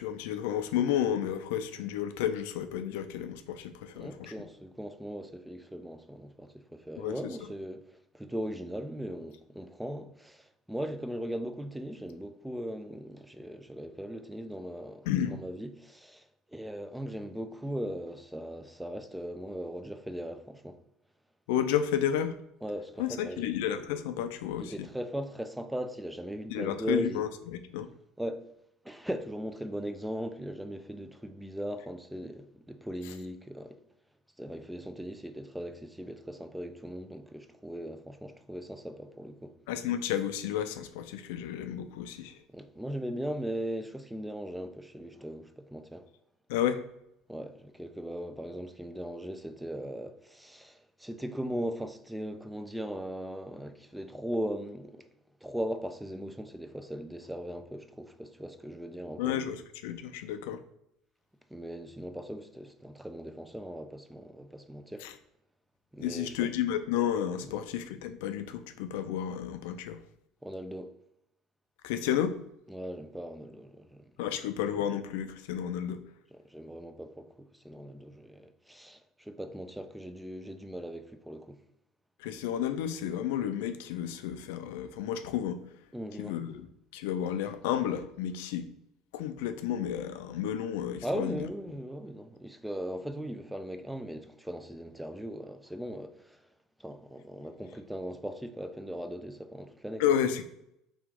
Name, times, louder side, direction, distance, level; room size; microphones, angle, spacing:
voice 1, 0.0-4.3 7.0-7.2 15.0-15.4 21.5-22.4 23.0-24.9 26.5-27.9 33.0-33.1 39.7-42.4 46.5-46.8 59.2-60.6 65.0-65.2 66.0-70.0 71.8-72.4 74.2-76.0 82.2-85.6 86.2-86.7 86.9-88.7 89.1-91.5 100.0-100.4, left 10 dB, 80° left, 0.4 m, -31 dB
voice 2, 3.9-7.9 8.1-20.8 22.6-23.5 24.6-27.2 28.2-28.5 28.8-33.8 34.4-39.5 42.5-46.1 47.3-55.1 55.4-59.3 61.5-65.1 65.9-66.5 70.4-70.9 72.7-74.1 76.3-81.6 85.9-86.4 91.0-96.4 96.8-100.0, equal, 5° right, 0.4 m, -39 dB
3.4 x 3.0 x 3.5 m
supercardioid pair, 85°, 0 cm